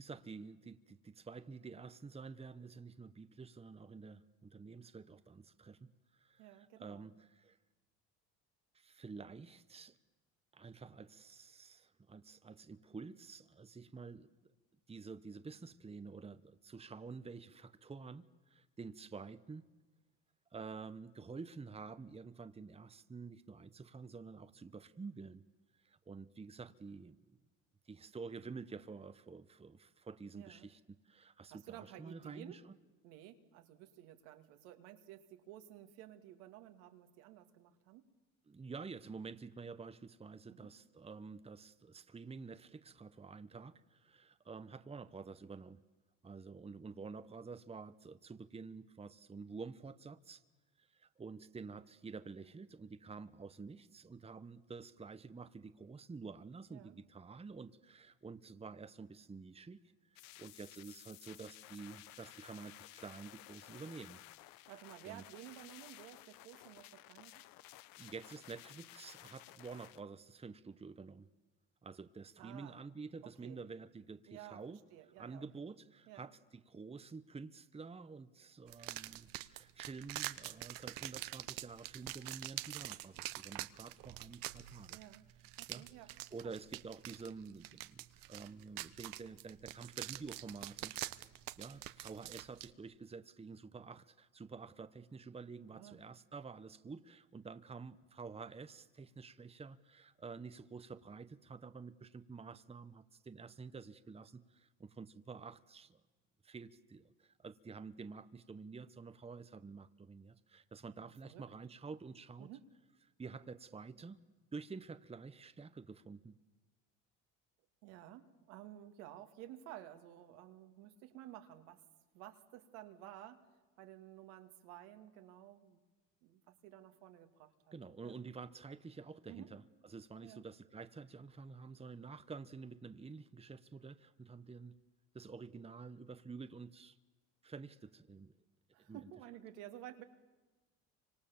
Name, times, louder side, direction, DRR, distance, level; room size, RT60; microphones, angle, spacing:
voice 1, 0.0-7.6 8.7-10.0 10.5-14.5 14.9-19.7 20.5-25.4 25.8-27.3 27.9-30.8 31.0-32.7 38.5-45.8 46.2-50.4 50.8-59.8 60.1-64.2 65.1-65.2 68.0-71.3 71.8-85.0 85.7-90.9 91.6-106.0 106.4-112.5 113.2-114.2 114.5-116.3 127.7-134.7 135.1-137.0 137.4-138.3 138.9-139.1, right 4 dB, 15° right, 11 dB, 1.1 m, -50 dB
voice 2, 6.4-7.1 30.3-30.7 31.5-32.6 33.0-38.0 40.5-40.7 56.7-57.0 64.7-67.4 72.4-72.8 73.4-73.6 74.3-74.6 74.9-75.5 76.1-76.3 84.9-85.3 85.6-86.1 95.7-96.0 111.0-111.4 112.4-112.6 117.8-121.8 122.1-123.5 123.8-125.8 126.2-127.7 128.0-128.1 129.3-129.5 130.2-130.4 138.7-140.0, right 13 dB, 85° right, 6 dB, 2.4 m, -53 dB
sound 1, 60.2-70.0, left 16 dB, 70° left, 0.9 m, -56 dB
sound 2, 78.7-92.7, right 16 dB, 70° right, 1.1 m, -46 dB
29.0 x 25.5 x 7.2 m, 1.2 s
supercardioid pair, 90°, 35 cm